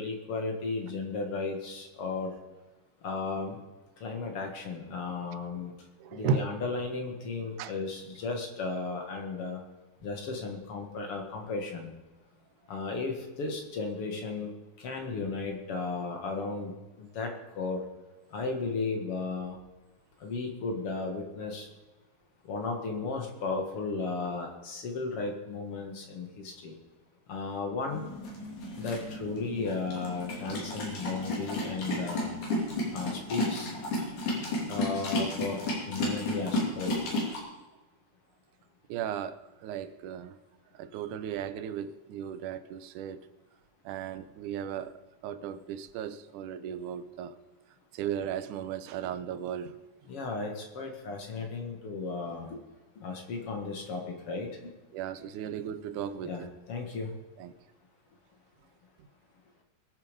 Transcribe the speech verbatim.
equality, gender rights, or um, climate action. Um, the underlining theme is just uh, and uh, justice and comp- uh, compassion. Uh, if this generation can unite uh, around that core, I believe uh, we could uh, witness one of the most powerful uh, civil rights movements in history. Uh, one that truly uh, transcends boundary and uh, uh, speaks uh, for humanity as a whole. Yeah, like uh, I totally agree with you that you said, and we have a lot of discuss already about the civil rights movements around the world. Yeah, it's quite fascinating to uh, uh, speak on this topic, right? Yeah, so it's really good to talk with Yeah, you. thank you. Thank you.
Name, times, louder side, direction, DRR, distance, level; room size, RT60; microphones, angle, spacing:
voice 1, 0.0-2.4 3.0-3.6 4.0-5.7 6.1-9.6 10.0-11.9 12.7-14.5 14.8-17.8 18.3-19.6 20.2-21.7 22.4-26.7 27.3-28.1 28.8-32.3 32.9-33.7 34.7-37.0 50.1-52.6 53.0-54.7 56.2-57.1, left 3 dB, 50° left, 2 dB, 2.5 m, -35 dB
voice 2, 6.0-6.5 7.6-7.7 38.9-40.4 40.7-43.3 43.9-44.9 45.2-47.4 47.9-49.8 54.9-56.5 57.4-57.5, right 8 dB, 90° right, 13 dB, 2.2 m, -35 dB
sound 1, 27.9-37.4, left 1 dB, 80° left, 4.5 m, -33 dB
21.5 x 7.4 x 5.2 m, 1.1 s
omnidirectional pair, 3.5 m